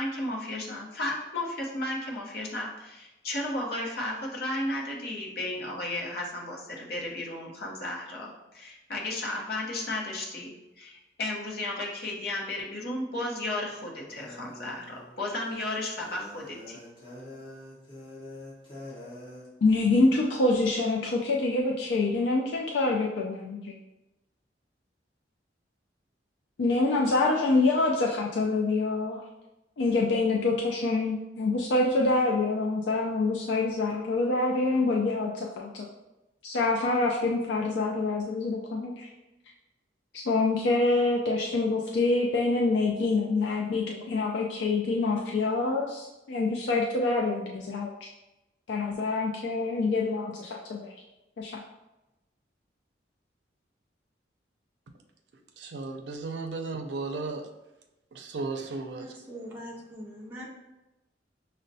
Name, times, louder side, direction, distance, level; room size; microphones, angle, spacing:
voice 1, 0.0-16.8, left 1 dB, 55° left, 0.8 m, -34 dB
sound 1, 14.1-19.5, left 1 dB, 30° left, 1.3 m, -45 dB
voice 2, 19.6-23.8 26.6-29.3 29.8-35.9 36.4-39.1 40.1-48.1 48.7-50.8 51.4-51.6, left 3 dB, 75° left, 0.4 m, -26 dB
voice 3, 55.6-57.5 58.1-59.2, right 3 dB, 70° right, 0.5 m, -35 dB
voice 4, 59.0-60.5, equal, 10° right, 0.4 m, -42 dB
6.2 x 2.1 x 2.6 m
head